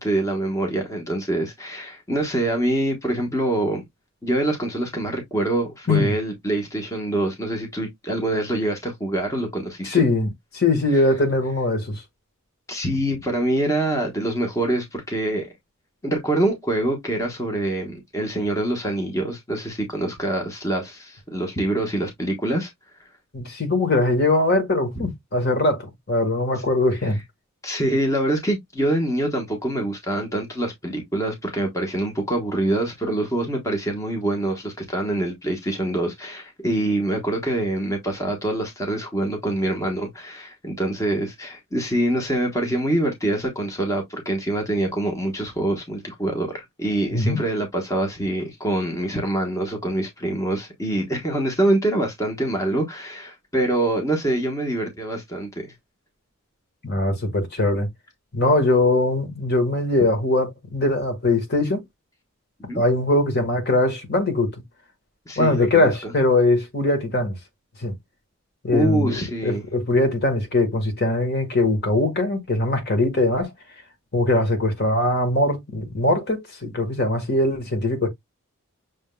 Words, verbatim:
de la memoria. Entonces, no sé, a mí, por ejemplo, yo de las consolas que más recuerdo fue Mm. el PlayStation dos. No sé si tú alguna vez lo llegaste a jugar o lo conociste. Sí, sí, sí, llegué a tener uno de esos. Sí, para mí era de los mejores porque recuerdo un juego que era sobre El Señor de los Anillos. No sé si conozcas las, los libros y las películas. Sí, como que las he llegado a ver, pero mm, hace rato. La verdad no me acuerdo bien. Sí, la verdad es que yo de niño tampoco me gustaban tanto las películas porque me parecían un poco aburridas, pero los juegos me parecían muy buenos, los que estaban en el PlayStation dos. Y me acuerdo que me pasaba todas las tardes jugando con mi hermano. Entonces, sí, no sé, me parecía muy divertida esa consola porque encima tenía como muchos juegos multijugador. Y Ujú. siempre la pasaba así con mis hermanos o con mis primos. Y honestamente era bastante malo, pero no sé, yo me divertía bastante. Ah, súper chévere. No, yo, yo me llegué a jugar de la PlayStation. Ujú. Hay un juego que se llama Crash Bandicoot. Bueno, Sí, de lo Crash, conozco. pero es Furia de Titanes. Sí. Uh, El, el- sí. el Furia de Titanes, que consistía en alguien que Uka Uka, que es la mascarita y demás, como que la secuestraba Mor Mortex, creo que se llama así el científico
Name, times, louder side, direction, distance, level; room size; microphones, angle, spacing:
voice 1, 0.0-3.8 4.2-10.0 10.9-11.1 12.7-15.5 16.0-22.7 23.0-23.1 25.0-25.1 26.5-26.6 27.6-55.7 62.7-62.8 65.3-66.1 68.7-69.6, right 1 dB, 15° left, 1.1 m, -25 dB
voice 2, 9.8-11.9 23.3-27.2 47.1-47.4 56.8-57.9 58.3-61.8 62.7-64.5 65.4-67.3 67.8-67.9 68.6-69.1 69.4-73.5 74.1-78.1, left 2 dB, 50° left, 1.5 m, -21 dB
6.4 x 3.5 x 2.2 m
head